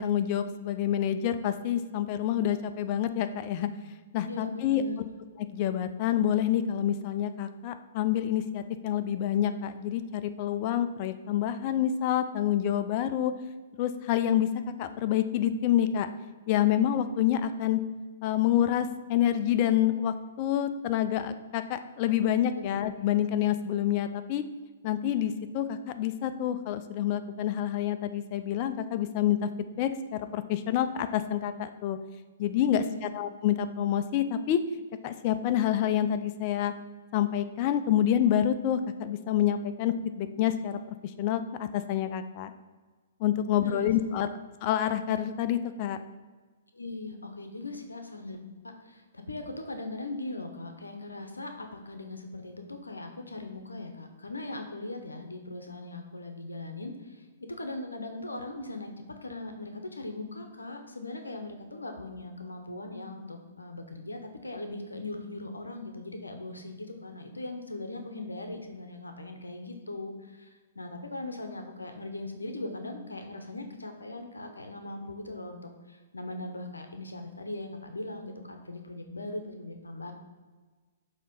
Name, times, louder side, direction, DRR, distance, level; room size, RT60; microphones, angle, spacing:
voice 1, 0.0-3.7 4.1-4.8 5.4-13.3 13.8-14.5 14.8-16.1 16.5-17.8 18.2-24.4 24.8-29.5 29.8-32.0 32.4-32.8 33.1-34.6 35.0-36.7 37.1-42.5 43.2-44.3 44.6-46.0, left 10 dB, 40° left, 10 dB, 0.4 m, -27 dB
voice 2, 4.2-4.9 22.5-22.7 32.6-33.1 43.6-44.1 46.7-48.4 48.8-58.9 59.2-80.1, left 2 dB, 90° left, 5 dB, 0.8 m, -39 dB
7.4 x 2.9 x 5.3 m, 1.4 s
hypercardioid pair, 120°, 0 cm